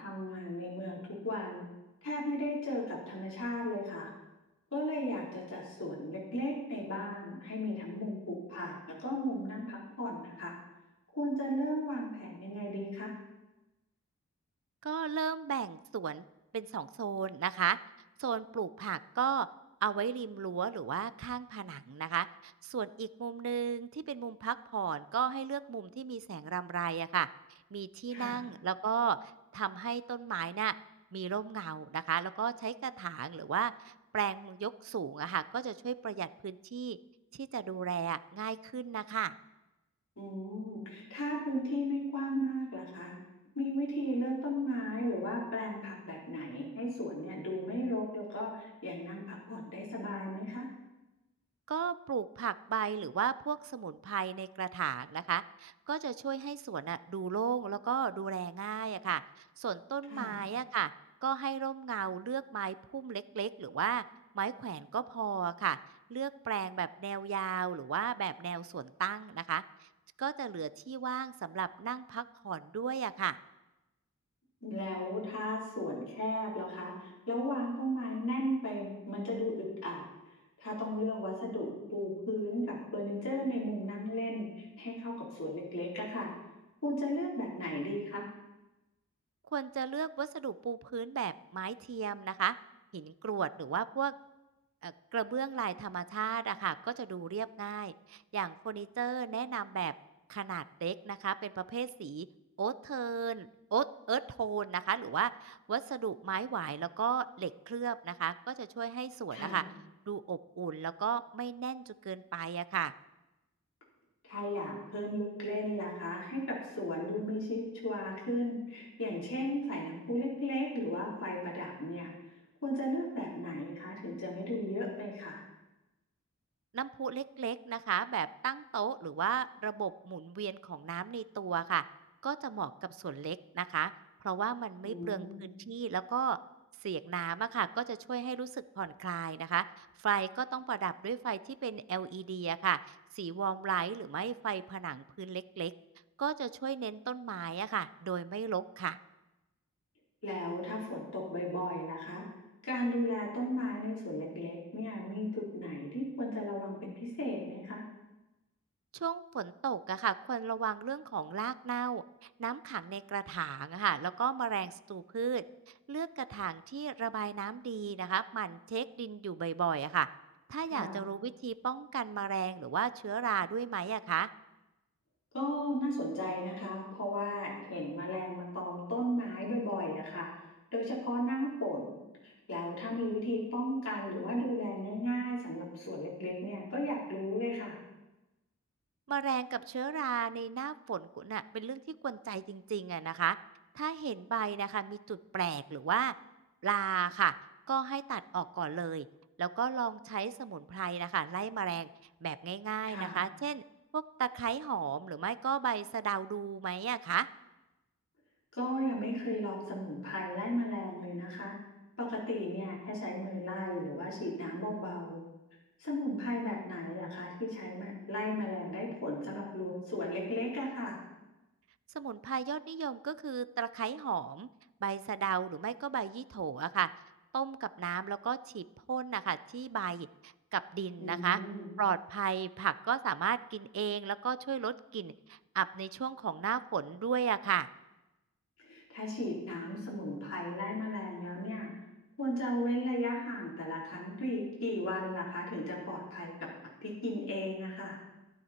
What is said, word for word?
ทำงานในเมืองทุกวันแทบไม่ได้เจอกับธรรมชาติเลยค่ะก็เลยอยากจะจัดสวนเล็กๆในบ้านให้มีทั้งมุมปลูกผักแล้วก็มุมนั่งพักผ่อนนะคะควรจะเริ่มวางแผนยังไงดีคะก็เริ่มแบ่งสวนเป็นสองโซนนะคะโซนปลูกผักก็เอาไว้ริมรั้วหรือว่าข้างผนังนะคะส่วนอีกมุมหนึ่งที่เป็นมุมพักผ่อนก็ให้เลือกมุมที่มีแสงรำไรอะค่ะมีที่ค่ะนั่งแล้วก็ทำให้ต้นไม้น่ะมีร่มเงานะคะแล้วก็ใช้กระถางหรือว่าแปลงยกสูงอะค่ะก็จะช่วยประหยัดพื้นที่ที่จะดูแลอะง่ายขึ้นนะคะ อืมถ้าพื้นที่ไม่กว้างมากล่ะคะมีวิธีเลือกต้นไม้หรือว่าแปลงผักแบบไหนให้สวนเนี่ยดูไม่รกแล้วก็ยังนั่งพักผ่อนได้สบายไหมคะก็ปลูกผักใบหรือว่าพวกสมุนไพรในกระถางนะคะก็จะช่วยให้สวนอะดูโล่งแล้วก็ดูแลง่ายอะค่ะส่วนต้นค่ะ ไม้อะค่ะก็ให้ร่มเงาเลือกไม้พุ่มเล็กๆหรือว่าไม้แขวนก็พอค่ะเลือกแปลงแบบแนวยาวหรือว่าแบบแนวสวนตั้งนะคะก็จะเหลือที่ว่างสำหรับนั่งพักผ่อนด้วยอะค่ะ แล้วถ้าสวนแคบล่ะคะแล้ววางต้นไม้แน่นไปมันจะดูอึดอัดถ้าต้องเลือกวัสดุปูพื้นกับเฟอร์นิเจอร์ในมุมนั่งเล่นให้เข้ากับสวนเล็กๆอะค่ะคุณจะเลือกแบบไหนดีคะควรจะเลือกวัสดุปูพื้นแบบไม้เทียมนะคะหินกรวดหรือว่าพวกเอ่อกระเบื้องลายธรรมชาติอะค่ะก็จะดูเรียบง่ายอย่างเฟอร์นิเจอร์แนะนำแบบขนาดเล็กนะคะเป็นประเภทสีโอ๊ตเทิร์นโอ๊ตเอิร์ธโทนนะคะหรือว่าวัสดุไม้หวายแล้วก็เหล็กเคลือบนะคะก็จะช่วยให้สวนนะค่ะคะดูอบอุ่นแล้วก็ไม่แน่นจนเกินไปอะค่ะ ถ้าอยากเพิ่มลูกเล่นล่ะคะให้กับสวนดูมีชีวิตชีวาขึ้นอย่างเช่นใส่น้ำพุเล็กๆหรือว่าไฟประดับเนี่ยควรจะเลือกแบบไหนคะถึงจะไม่ดูเยอะไปค่ะน้ำพุเล็กๆนะคะแบบตั้งโต๊ะหรือว่าระบบหมุนเวียนของน้ำในตัวค่ะก็จะเหมาะกับส่วนเล็กนะคะเพราะว่ามันไม่อืเปลืองพื้นม ที่แล้วก็เสียงน้ำอะค่ะก็จะช่วยให้รู้สึกผ่อนคลายนะคะไฟก็ต้องประดับด้วยไฟที่เป็น แอล อี ดี อะค่ะสีวอร์มไลท์หรือไม่ไฟผนังพื้นเล็กๆก็จะช่วยเน้นต้นไม้อะค่ะโดยไม่รกค่ะ แล้วถ้าฝนตกบ่อยๆล่ะคะการดูแลต้นไม้ในสวนเล็กๆเนี่ยมีจุดไหนที่ควรจะระวังเป็นพิเศษไหมคะช่วงฝนตกอะค่ะควรระวังเรื่องของรากเน่าน้ำขังในกระถางอะค่ะแล้วก็แมลงศัตรูพืชเลือกกระถางที่ระบายน้ำดีนะคะหมั่นเช็คดินอยู่บ่อยๆอะค่ะถ้าอยากค่ะจะรู้วิธีป้องกันแมลงหรือว่าเชื้อราด้วยไหมอะคะ ก็น่าสนใจนะคะเพราะว่าเห็นแมลงมาตอมต้นไม้บ่อยๆอะค่ะโดยเฉพาะหน้าฝนแล้วถ้ามีวิธีป้องกันหรือว่าดูแลง่ายๆสำหรับสวนเล็กๆเนี่ยก็อยากรู้เลยค่ะแมลงกับเชื้อราในหน้าฝนคุณน่ะเป็นเรื่องที่กวนใจจริงๆอะนะคะถ้าเห็นใบนะคะมีจุดแปลกหรือว่าราค่ะก็ให้ตัดออกก่อนเลยแล้วก็ลองใช้สมุนไพรนะคะไล่แมลงแบบง่ายๆค่ะ นะคะเช่นพวกตะไคร้หอมหรือไม่ก็ใบสะเดาดูไหมอะคะ ก็ยังไม่เคยลองสมุนไพรไล่แมลงเลยนะคะปกติเนี่ยแค่ใช้มือไล่หรือว่าฉีดน้ำเบาๆสมุนไพรแบบไหนล่ะคะที่ใช้มาไล่แมลงได้ผลสำหรับรูสวนเล็กๆอะค่ะสมุนไพรยอดนิยมก็คือตะไคร้หอมใบสะเดาหรือไม่ก็ใบยี่โถอะค่ะต้มกับน้ำแล้วก็ฉีดพ่นนะคะที่ใบกับดินอืนะคะมปลอดภัยผักก็สามารถกินเองแล้วก็ช่วยลดกลิ่นอับในช่วงของหน้าฝนด้วยอะค่ะ ถ้าฉีดน้ำสมุนไพรไล่แมลงแล้วเนี่ยควรจะเว้นระยะห่างแต่ละครั้งกี่กี่วันล่ะคะถึงจะปลอดภัยกับผักที่กินเองอะค่ะ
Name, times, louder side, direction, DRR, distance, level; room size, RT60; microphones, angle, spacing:
voice 1, 0.0-1.7 2.0-4.1 4.7-10.6 11.1-13.1 28.1-28.4 40.2-43.2 43.5-50.7 60.1-60.4 74.6-80.0 80.6-86.3 86.8-88.2 109.3-109.6 114.2-122.1 122.6-125.4 134.8-135.4 150.2-152.2 152.6-157.8 170.7-171.0 175.3-180.3 180.7-181.9 182.2-187.8 202.9-203.2 208.5-211.6 212.0-215.2 215.8-221.0 231.0-231.7 238.6-241.7 242.2-246.3 246.8-248.0, left 1 dB, 70° left, -4 dB, 3.9 m, -36 dB
voice 2, 14.8-16.2 16.5-17.8 18.2-19.5 19.8-27.3 27.7-30.7 31.1-37.0 37.3-39.3 51.7-59.2 59.6-60.9 61.2-64.0 64.3-65.8 66.1-69.6 70.2-73.4 89.5-92.5 92.9-94.1 94.8-99.9 100.3-102.3 102.6-109.6 110.1-112.9 126.7-131.8 132.2-132.7 133.0-133.9 134.2-136.4 136.8-142.8 143.2-145.7 146.2-149.0 158.9-162.0 162.4-165.4 165.9-170.1 170.5-174.3 189.1-193.4 193.7-196.1 196.6-197.3 197.7-199.1 199.4-201.9 202.2-203.6 203.9-207.3 221.9-224.5 224.8-226.9 227.3-231.4 231.8-237.7, right 7 dB, 65° right, 17 dB, 0.4 m, -34 dB
12.5 x 12.5 x 4.4 m, 1.0 s
head